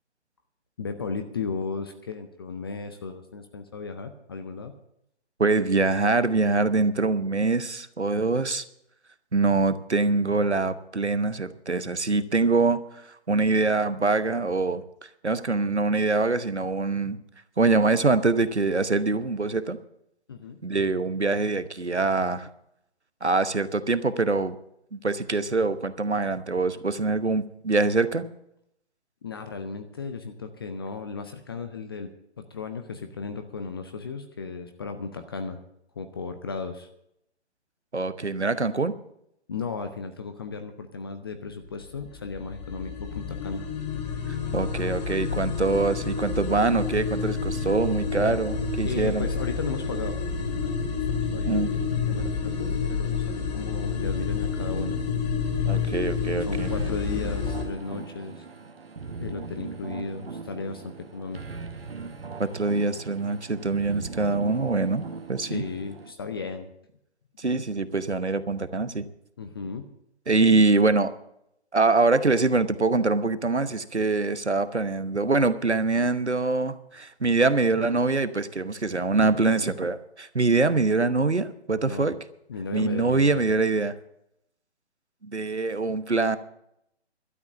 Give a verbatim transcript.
Ve, Pablito, ¿y vos que dentro de un mes o dos tenés pensado viajar a algún lado? Pues viajar, viajar dentro de un mes o dos, no tengo la plena certeza. Sí tengo una idea vaga, o digamos que no una idea vaga, sino un, ¿cómo se llama eso? Antes de que hacer dibujo, un boceto Ujú. de un viaje de aquí a, a cierto tiempo, pero pues si quieres te lo cuento más adelante. ¿Vos, vos tenés algún viaje cerca? Nada, realmente yo siento que no, el más cercano es el del otro año que estoy planeando con unos socios, que es para Punta Cana, como por grados. Ok, ¿no era Cancún? No, al final tocó cambiarlo por temas de presupuesto, salía más económico Punta Cana. Ok, ok, ¿cuántos, y cuántos van o qué? ¿Cuánto les costó? ¿Muy caro? ¿Qué Eh, hicieron? pues ahorita no hemos pagado, estamos todavía Mm. viendo el tema de los precios, pero nos salió como de dos millones a cada uno. Ok, ok, ok. Son cuatro días, tres noches, el hotel incluido, sale bastante económico. Cuatro días, tres noches, dos millones cada uno. Bueno, pues sí. Sí, está bien. Sí, sí, sí, pues se van a ir a Punta Cana, sí. Ujú. Y bueno, a- ahora que le decís, bueno, te puedo contar un poquito más. Y es que estaba planeando, bueno, planeando. Mi idea me dio la novia y pues queremos que sea una planeación real. Mi idea me dio la novia, what the No, fuck. mi novia Mi me dio la novia me idea. dio la idea de un plan.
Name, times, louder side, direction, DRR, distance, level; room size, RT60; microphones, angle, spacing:
voice 1, 0.8-4.7 20.3-20.6 29.2-35.6 36.0-36.9 39.5-43.7 48.8-55.0 56.4-58.4 59.2-61.6 65.4-66.7 69.4-69.9 81.8-82.1 82.5-83.5, left 4 dB, 20° left, 7 dB, 0.6 m, -35 dB
voice 2, 5.4-8.6 9.3-12.8 13.1-17.2 17.6-19.8 20.6-22.5 23.2-24.5 24.9-28.3 37.9-38.9 44.3-49.3 51.4-51.7 55.7-56.7 62.4-65.6 67.4-69.1 70.3-71.1 71.7-82.2 82.7-84.0 85.2-86.4, right 3 dB, 85° right, 13 dB, 1.0 m, -24 dB
sound 1, 41.7-57.6, left 5 dB, 40° left, 2.1 m, -29 dB
sound 2, 56.6-66.1, right 4 dB, 60° right, 1.5 m, -39 dB
12.5 x 8.2 x 8.4 m, 0.77 s
figure-of-eight pair, 135°, 33 cm